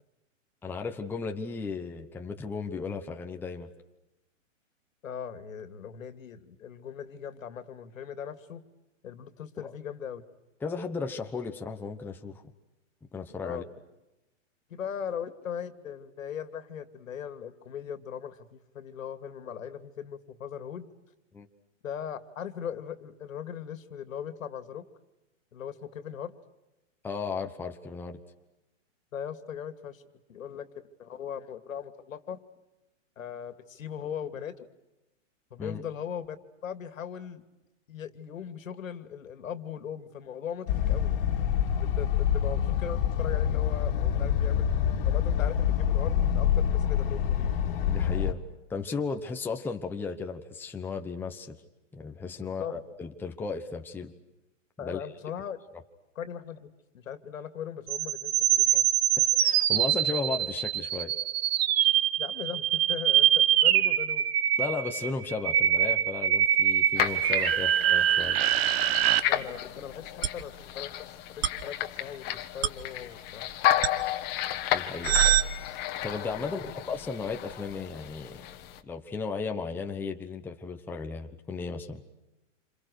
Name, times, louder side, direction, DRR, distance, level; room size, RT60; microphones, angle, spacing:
voice 1, 0.6-3.7 9.6-9.7 10.6-12.4 13.1-13.6 21.3-21.5 27.0-28.2 35.6-35.8 47.8-48.4 48.7-51.6 51.9-54.1 54.8-55.1 58.7-58.8 59.2-61.1 64.6-68.4 74.7-75.3 76.0-78.4 78.8-82.0, left 4 dB, 5° left, 3 dB, 1.1 m, -35 dB
voice 2, 5.0-8.6 9.0-10.2 13.4-13.7 14.7-20.9 21.8-24.9 25.5-26.3 29.1-30.0 30.3-30.7 31.0-32.4 33.2-34.7 35.5-36.4 36.6-37.4 37.9-41.1 41.8-44.6 45.0-47.5 52.4-52.8 54.8-55.6 56.2-58.9 62.2-64.3 67.3-67.6 69.3-73.4 76.4-76.7, left 8 dB, 85° left, 10 dB, 2.7 m, -39 dB
sound 1, 40.7-48.3, left 9 dB, 45° left, 2.3 m, -26 dB
sound 2, 57.9-69.2 70.2-70.3 71.4-71.5 72.6-72.7 73.8-73.9 75.0-75.4, right 11 dB, 50° right, 1.2 m, -24 dB
sound 3, 67.0-78.8, left 12 dB, 25° left, 1.5 m, -33 dB
28.5 x 27.5 x 6.6 m, 0.98 s
hypercardioid pair, 160°, 39 cm